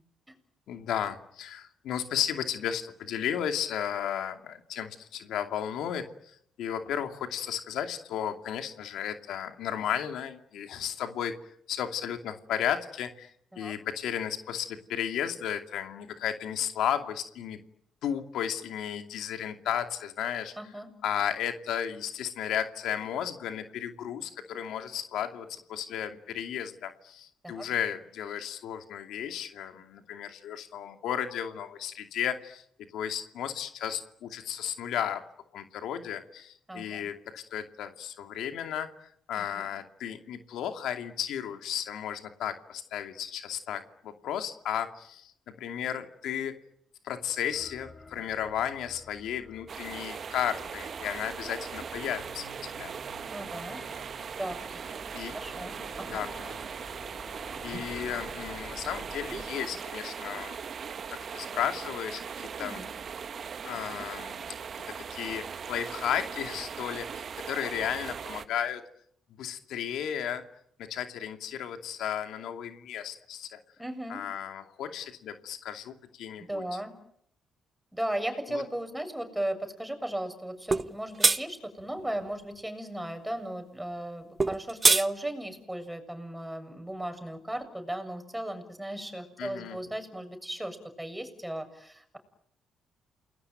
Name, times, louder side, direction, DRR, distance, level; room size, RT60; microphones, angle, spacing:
voice 1, 0.7-11.4 11.7-13.3 13.6-17.6 18.0-20.5 21.0-32.6 32.9-35.2 35.5-45.3 45.6-46.6 47.0-52.9 55.1-55.3 56.1-56.3 57.6-60.6 61.1-62.9 63.6-64.4 65.1-68.8 69.4-70.4 70.8-73.6 74.1-76.6 78.5-78.6 89.4-89.8, left 9 dB, 80° left, 7 dB, 2.6 m, -34 dB
voice 2, 20.6-20.9 27.4-27.7 36.7-37.0 39.4-39.7 53.3-53.8 54.4-54.8 55.3-56.3 62.6-62.9 67.6-67.7 73.8-74.2 76.5-76.9 77.9-92.2, right 1 dB, 5° right, 7 dB, 7.2 m, -36 dB
sound 1, 47.5-59.5, left 2 dB, 30° left, 4.8 m, -50 dB
sound 2, 49.7-68.5, right 6 dB, 50° right, 1.6 m, -39 dB
sound 3, 80.7-80.9 81.2-81.4 84.4-85.1, right 3 dB, 25° right, 1.3 m, -21 dB
29.5 x 21.0 x 9.2 m, 0.71 s
cardioid pair, 90°, 0 cm